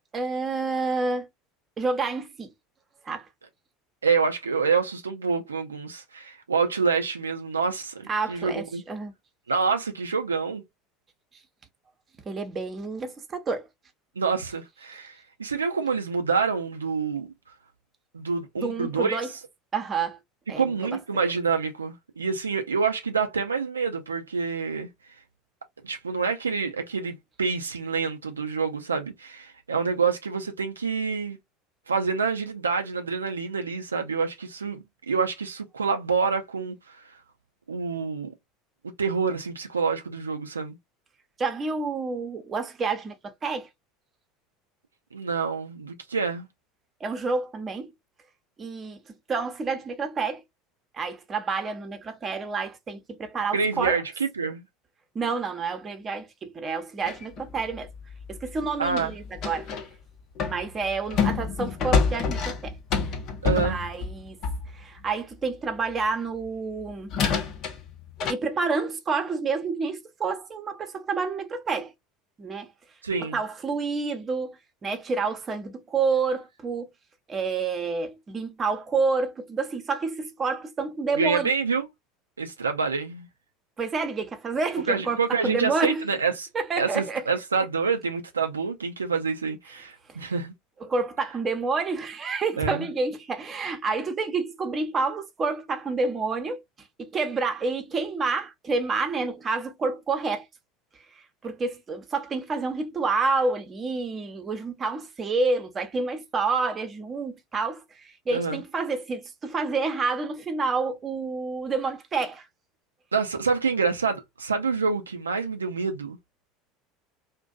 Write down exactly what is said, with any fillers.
Uh, jogar em si, sabe? É, eu acho que eu, eu assusto um pouco em alguns. O Outlast mesmo, nossa, que jogo Outlast. muito. Aham. Nossa, que jogão. Ele é bem assustador. Nossa. E você viu como eles mudaram do, do Do um pro um pro dois? dois? Aham. É, Ficou mudou muito mais bastante. dinâmico. E assim, eu eu acho que dá até mais medo, porque, tipo, não é aquele, aquele pacing lento do jogo, sabe? É um negócio que você tem que fazer na agilidade, na adrenalina ali, sabe? Eu acho que isso, eu acho que isso colabora com o, o terror, assim, psicológico do jogo, sabe? Já viu o, o Auxiliar de Necrotério? Não, do que que é? É um jogo também. E tu, tu é um auxiliar de necrotério. Aí tu trabalha no necrotério lá e tu tem que preparar os Graveyard corpos. Keeper? Não, não, não é o Graveyard Keeper, é auxiliar de necrotério mesmo. Eu esqueci o nome em Ah, inglês agora, mas é o- a tradução ficou auxiliar de necrotério. aham. Mas aí tu tem que trabalhar no. E preparando os corpos mesmo, que nem se tu fosse uma pessoa que trabalha no necrotério, né? Botar o Sim. fluido, né? Tirar o sangue do corpo, é, limpar o corpo, tudo assim. Só que esses corpos estão com Ganha demônio. bem, viu? Esse trabalho aí. Pois é, ninguém quer fazer, porque Pouca, o gen- corpo tá pouca com gente demônio. aceita, né? É, ass- é assus- é assustador, tem muito tabu. Quem quer fazer isso aí? O corpo tá com demônio, então É. ninguém quer. Aí tu tem que descobrir qual dos corpos tá com demônio e quebrar e queimar, cremar, né? No caso, o corpo correto. Porque se tu- só que tem que fazer um ritual ali, ou juntar uns selos, aí tem uma história junto e tal. E aí tu tem que Aham. fazer. Se, se tu fazer errado, no final o demônio te pega. Nossa, sabe o que é engraçado? Sabe o jogo que mais me deu medo?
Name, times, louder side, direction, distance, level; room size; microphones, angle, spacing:
voice 1, 0.1-1.3 1.8-2.5 3.1-3.3 8.1-9.1 12.3-13.7 18.6-19.3 19.7-20.2 20.5-20.6 20.9-21.0 41.4-43.7 47.0-47.9 48.6-49.0 49.3-50.4 50.9-54.0 55.1-57.9 58.3-59.7 60.4-62.8 63.0-63.2 63.5-64.4 64.7-67.1 68.3-71.9 72.4-72.7 73.2-76.9 77.3-81.5 83.8-86.0 86.5-87.3 90.2-90.3 90.8-96.6 97.0-100.4 101.4-112.5, right 4 dB, 30° right, 0.7 m, -29 dB
voice 2, 4.0-8.8 9.5-10.6 14.2-17.3 18.1-19.2 20.6-24.9 25.8-31.4 31.9-37.0 37.7-38.3 39.0-40.8 45.1-46.5 53.5-54.6 58.8-59.1 63.4-63.8 73.0-73.4 81.2-81.9 82.4-83.3 84.9-86.5 86.8-90.5 92.6-92.9 108.3-108.6 113.1-116.2, right 5 dB, 90° right, 0.3 m, -27 dB
sound 1, 57.0-59.9 60.4-64.8 66.5-66.6 67.1-68.3, left 5 dB, 50° left, 0.7 m, -28 dB
2.5 x 2.2 x 2.3 m
hypercardioid pair, 75°, 0 cm